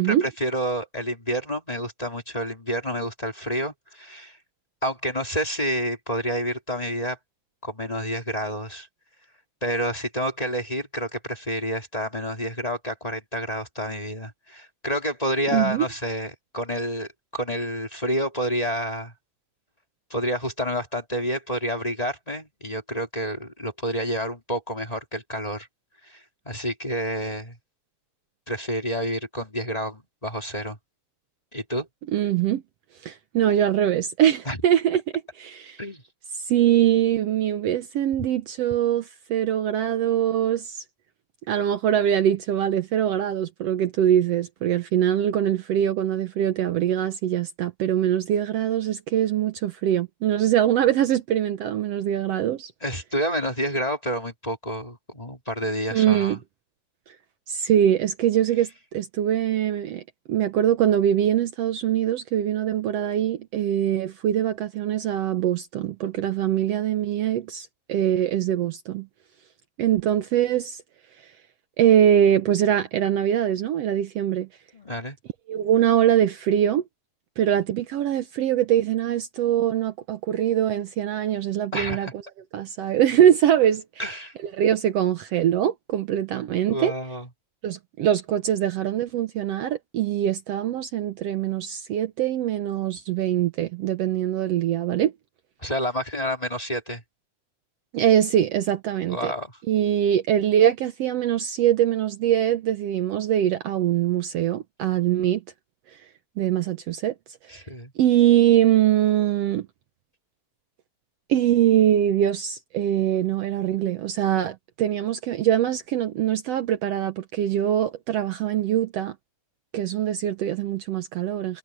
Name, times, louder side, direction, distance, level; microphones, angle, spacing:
voice 1, 0.0-4.4 4.8-7.2 7.6-8.9 9.6-19.1 20.1-25.7 26.0-27.6 28.5-30.8 31.5-31.9 34.5-34.6 35.8-36.0 52.8-56.4 74.7-75.2 81.7-82.1 84.0-84.3 86.6-87.3 95.6-97.0 99.1-99.5 107.5-107.9, equal, 15° left, 2.6 m, -29 dB
voice 2, 15.5-15.9 32.1-32.6 33.0-35.0 35.4-35.8 36.4-40.8 41.5-52.7 55.9-56.4 57.5-69.1 69.8-70.8 71.8-74.5 75.5-76.8 77.4-82.1 82.5-84.1 84.4-86.9 87.6-95.1 97.9-99.3 99.7-105.4 106.4-107.1 108.0-109.7 111.3-119.2 119.7-121.6, right 10 dB, 70° right, 1.8 m, -23 dB
omnidirectional pair, 3.3 m